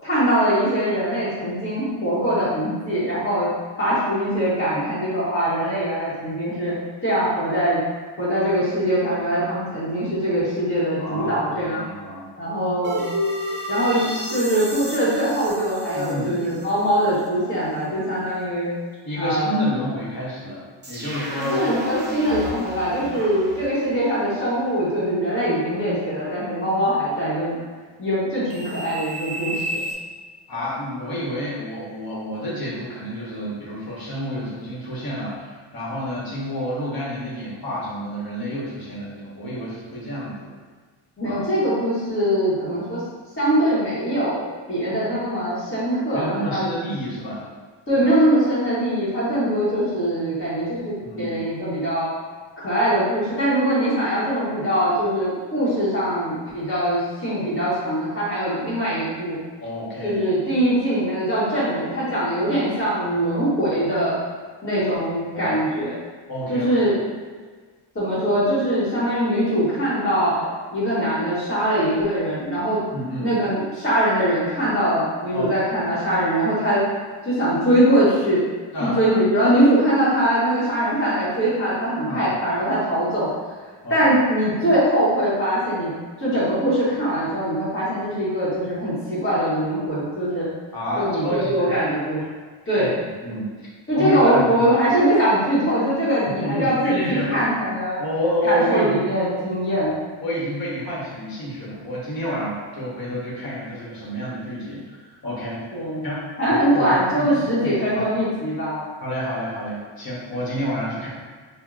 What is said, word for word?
看到了一些人类曾经活过的遗迹，然后发出一些感叹，就说啊，人类原来曾经是这样活在活在这个世界上，原来他们曾经是这个世界的主导，这样。然后，然后就是故事的最后就还有就是猫猫的出现吧，就相当于一个新的轮回开始了，也就是说，不能说新的轮回吧，就是这个世界上的生物，就是人类已经灭绝了，但是猫猫还在，就有就挺可爱的一个故事。啊，我以为我我我的解读可能就是，比如说生物又重新出现了，然后呢，经过若干年的演化什么的，人类又出现了这种，我以为是会这样子。没有，这个故事怎么说，相对没有别的那么深刻，没有那么深的意义是吧？对，没有那么深的意义，它更多就是感觉就是给人一个比较可爱的故事。但如果你想要这种比较就是故事上比较性比较强的，它还有另外一部。就是第一季里面的叫证人，他讲的有点像轮回的那种感觉， okay. 就是怎么说，就是相当于女主看到一个男的杀了一个人，然后那个杀人的人看到女主在看他杀人，然后他就想追过去追女主，然后女主看到他那个杀人犯来追他，他很害怕，然后他逃走。但你最后会发现，你就整个故事看完之后，你会发现这是一个就是很奇怪的轮回，就是就你会有感的故事。对，嗯，就这个我我还是不想剧透，就这个你还是要自己去看才能感受里面的经验。我已经被你唤起兴趣了，我今天晚上就回头去看一看这是个什么样的剧集。OK。嗯，还很短，就十几分钟一集吧。好嘞，好嘞，好嘞，行，我今天晚上去看。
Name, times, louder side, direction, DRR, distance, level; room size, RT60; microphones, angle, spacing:
voice 1, 0.0-3.5 3.8-6.7 7.0-7.8 8.2-11.8 12.4-13.0 13.7-18.7 19.2-19.5 21.4-27.5 28.0-29.8 41.2-43.0 43.4-46.6 47.9-52.1 52.6-59.4 60.0-64.2 64.6-65.9 66.5-67.0 67.9-72.8 73.2-76.8 77.2-78.4 78.8-83.3 83.9-85.9 86.2-90.5 90.9-92.2 92.7-92.9 93.9-98.0 98.4-99.9 105.7-106.0 106.4-108.8, equal, 25° left, -10 dB, 1.4 m, -22 dB
voice 2, 11.0-12.3 15.9-16.3 19.0-21.6 23.1-23.4 30.5-40.5 41.2-41.4 46.1-47.4 47.9-48.1 51.0-51.4 59.6-60.2 65.3-65.6 66.3-66.7 72.9-73.3 75.3-75.5 78.7-79.2 82.1-82.3 83.8-84.1 90.7-91.9 92.8-92.9 93.2-93.5 94.0-94.8 96.3-97.3 98.0-99.0 100.2-105.6 106.0-108.0 109.0-111.1, equal, 45° left, -6 dB, 1.2 m, -29 dB
sound 1, 12.8-16.7 17.2-17.3 20.8-24.5 28.5-29.9, equal, 20° right, 0.6 m, -32 dB
2.8 x 2.2 x 3.7 m, 1.5 s
cardioid pair, 110°, 48 cm